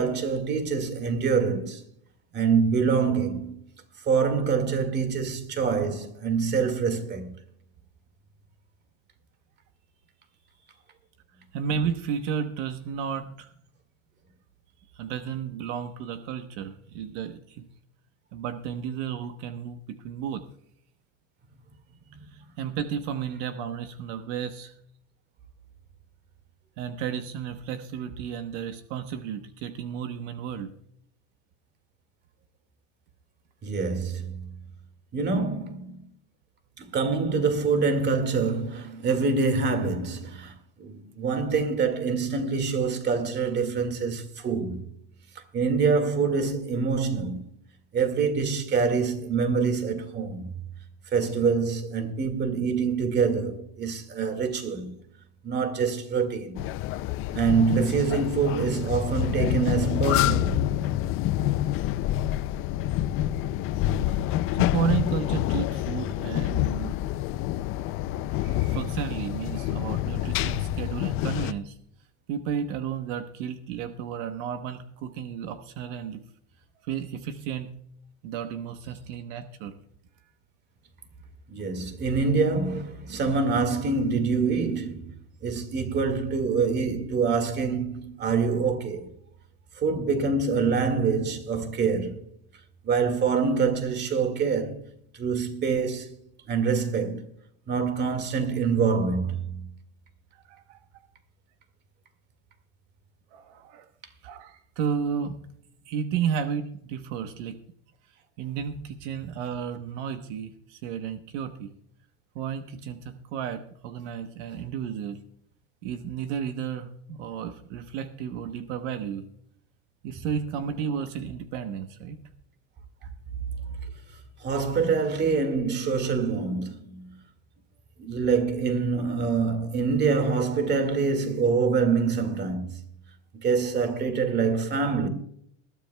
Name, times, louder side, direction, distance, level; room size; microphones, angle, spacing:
voice 1, 0.0-1.8 2.3-3.6 4.0-7.4 22.1-22.2 33.6-34.6 35.1-36.1 36.8-44.9 45.4-47.5 47.9-50.6 51.1-55.0 55.4-56.7 57.3-60.6 81.5-85.1 85.4-89.1 89.7-92.3 92.8-94.8 95.1-96.2 96.5-97.3 97.7-99.7 123.8-123.9 124.4-127.2 128.0-132.8 133.3-135.1, right 5 dB, 25° right, 2.0 m, -25 dB
voice 2, 11.5-13.5 14.9-17.7 18.3-20.4 22.6-24.7 26.8-30.7 64.1-64.2 64.5-67.0 68.3-71.8 72.3-76.2 76.8-77.7 78.2-79.7 100.5-100.8 103.3-103.8 104.2-105.4 105.9-107.6 108.4-111.7 112.3-115.2 115.8-119.2 120.0-122.2 123.0-123.1, right 7 dB, 70° right, 1.2 m, -32 dB
sound 1, 56.6-71.5, left 14 dB, 35° left, 0.4 m, -27 dB
20.5 x 12.5 x 2.3 m
supercardioid pair, 145°, 37 cm